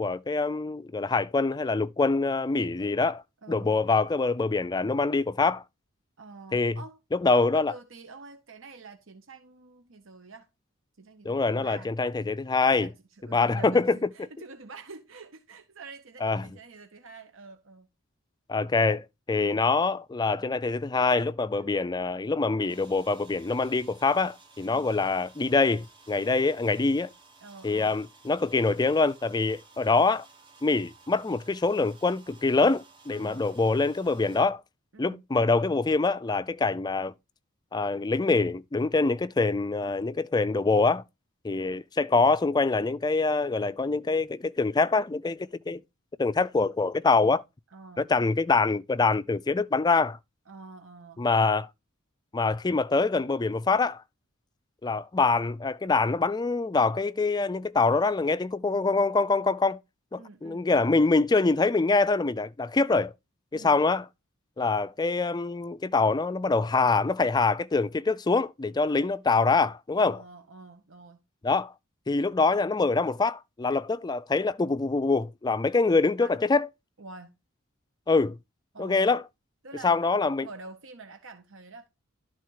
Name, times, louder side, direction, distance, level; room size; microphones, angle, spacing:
voice 1, 0.0-3.2 3.5-5.6 6.5-6.8 7.1-7.7 11.2-12.9 13.3-14.0 16.2-16.5 18.5-27.1 27.6-30.3 30.6-34.6 35.0-37.1 37.7-41.0 41.4-45.8 46.2-47.4 48.0-50.2 51.2-51.7 52.3-54.0 54.8-59.8 60.1-63.1 63.5-64.1 64.6-70.2 71.4-71.7 72.1-76.7 78.1-78.4 78.8-79.2 79.8-80.5, left 3 dB, 20° left, 0.4 m, -25 dB
voice 2, 3.4-3.7 6.2-7.0 7.3-10.5 11.0-11.9 12.8-17.9 19.3-19.6 21.5-21.8 24.6-24.9 27.4-28.0 33.1-33.5 34.9-35.2 47.7-48.1 50.5-51.3 60.2-60.7 63.5-63.8 70.1-71.2 76.2-76.4 77.0-77.3 78.7-79.1 79.6-80.0 80.4-81.9, right 3 dB, 65° right, 1.0 m, -47 dB
sound 1, 22.7-34.4, right 4 dB, 25° right, 5.4 m, -55 dB
12.0 x 4.0 x 4.6 m
head